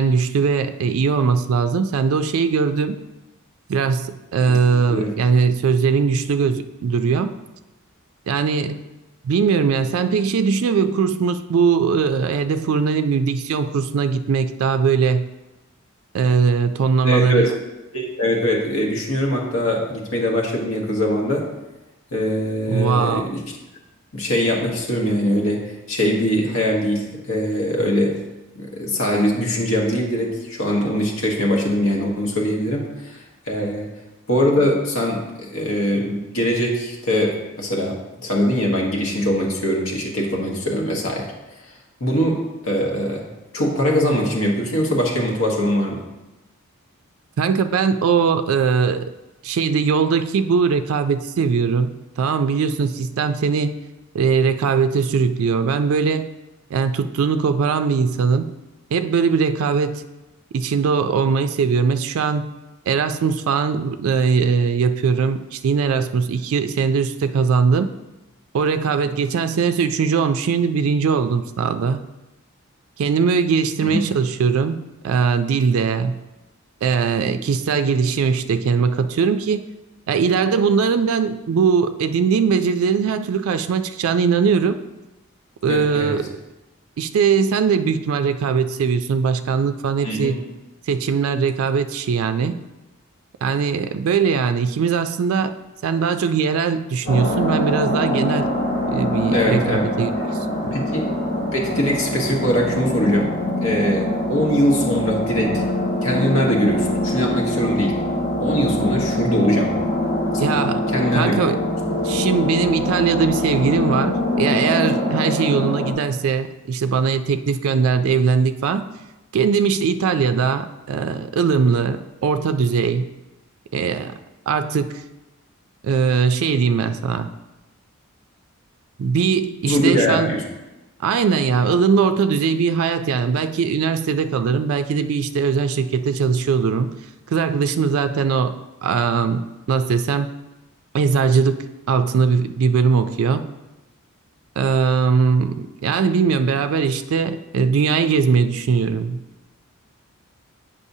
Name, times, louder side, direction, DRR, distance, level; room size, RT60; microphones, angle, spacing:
voice 1, 0.0-3.0 3.7-7.3 8.3-8.8 9.2-15.2 16.1-17.5 22.7-23.3 47.4-49.1 49.4-53.8 54.1-56.3 56.7-58.5 58.9-60.0 60.5-62.5 62.9-67.9 68.5-72.0 73.0-76.1 76.8-79.7 80.1-84.8 85.6-86.2 87.0-90.4 90.9-92.6 93.4-95.5 95.8-98.5 98.9-100.3 110.4-110.8 111.1-111.6 112.0-118.9 119.3-123.1 123.7-124.1 124.5-125.0 125.8-127.3 129.0-130.3 131.0-136.9 137.3-138.6 138.8-139.4 139.7-140.3 140.9-141.6 141.9-143.5 144.6-149.2, right 5 dB, 75° right, 9 dB, 0.3 m, -20 dB
voice 2, 17.0-17.6 17.9-21.5 22.1-23.4 24.1-28.2 28.5-33.9 34.3-41.3 42.0-43.2 43.5-46.0 73.8-74.0 85.7-86.2 90.0-90.4 99.3-99.8 100.7-101.1 101.5-103.3 103.6-105.6 106.0-108.0 108.4-109.8 110.3-110.6 110.9-111.3 129.6-130.4, equal, 75° left, -1 dB, 1.3 m, -22 dB
sound 1, 97.0-115.9, left 1 dB, 45° left, 2.2 m, -23 dB
8.3 x 5.4 x 2.7 m, 1.0 s
head